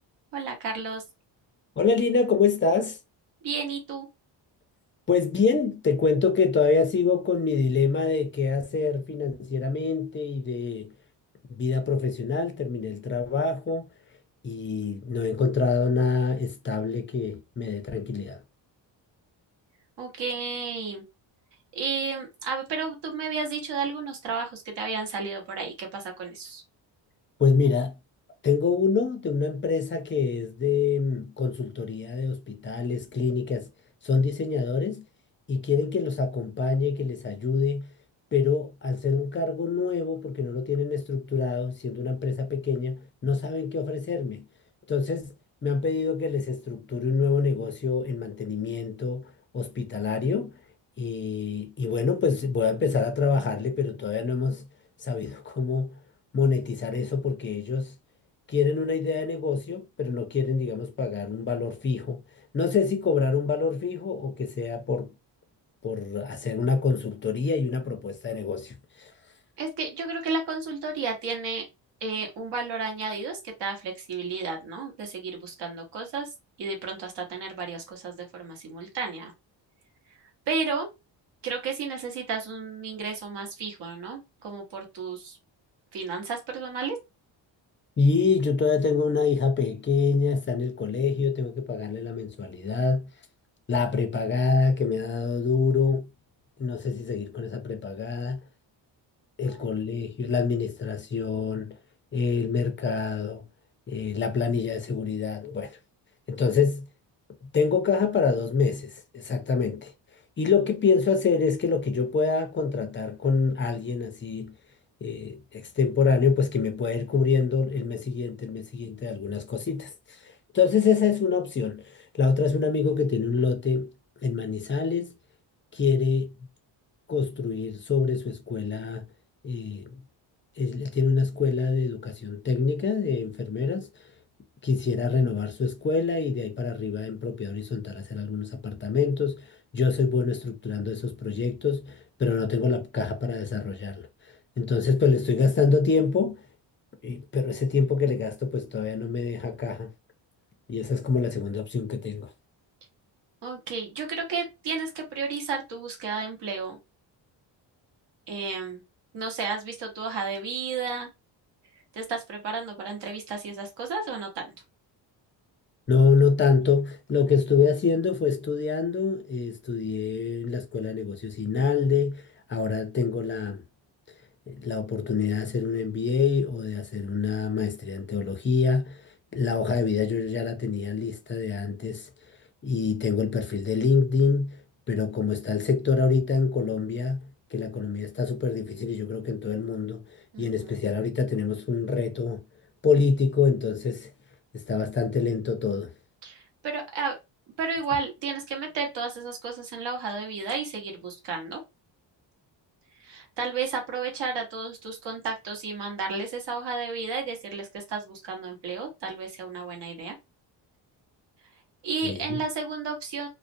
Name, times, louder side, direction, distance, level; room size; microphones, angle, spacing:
voice 1, 0.3-1.0 3.4-4.1 20.0-21.0 21.7-26.6 69.6-71.6 72.0-76.3 76.6-79.3 80.5-80.9 81.4-85.4 85.9-87.0 99.4-99.8 153.4-156.8 158.3-158.8 159.1-161.1 161.9-164.5 190.3-190.8 196.2-197.2 197.6-201.6 203.0-210.2 211.8-213.3, right 4 dB, 65° right, 1.0 m, -32 dB
voice 2, 1.8-3.0 5.1-10.9 11.5-13.9 14.4-18.4 27.4-28.0 28.4-33.7 34.0-35.0 35.5-37.9 38.3-44.4 44.9-45.3 45.6-50.5 51.0-54.7 55.0-56.0 56.3-58.0 58.5-62.2 62.5-65.1 65.8-69.1 88.0-93.1 93.7-96.1 96.6-98.4 99.4-101.8 102.1-103.4 103.9-105.8 106.3-106.9 107.4-109.9 110.4-114.5 115.0-123.9 124.2-125.1 125.7-126.4 127.1-129.0 129.4-130.0 130.6-133.9 134.6-139.5 139.7-144.1 144.6-146.4 147.0-149.9 150.7-152.3 165.9-173.6 174.5-182.1 182.6-184.6 184.9-192.4 192.8-194.1 194.5-195.9 212.0-212.4, left 5 dB, 25° left, 0.4 m, -26 dB
2.3 x 2.1 x 2.5 m
cardioid pair, 115°, 46 cm